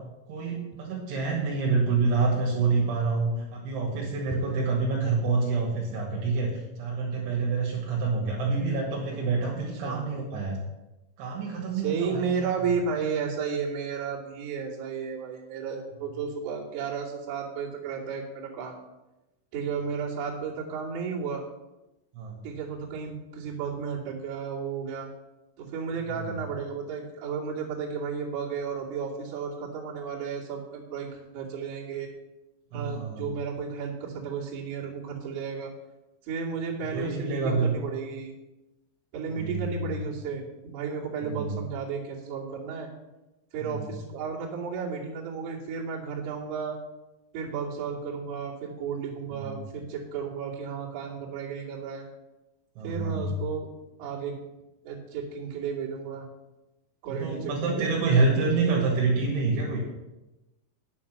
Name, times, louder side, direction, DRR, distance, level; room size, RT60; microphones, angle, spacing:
voice 1, 0.3-10.6 11.2-12.5 22.1-22.4 26.1-26.4 32.7-33.4 36.9-37.8 39.3-39.9 41.2-41.6 43.6-43.9 49.3-49.6 52.8-53.4 57.1-59.8, right 4 dB, 70° right, -3 dB, 4.3 m, -27 dB
voice 2, 11.7-18.8 19.5-21.4 22.4-25.1 25.6-32.1 32.7-35.7 36.2-38.3 39.1-42.9 43.5-46.8 47.3-52.1 52.8-53.7 54.0-54.4 54.8-56.3 57.0-57.9, right 6 dB, 55° right, -6 dB, 4.3 m, -33 dB
9.9 x 7.3 x 7.4 m, 1.0 s
omnidirectional pair, 5.9 m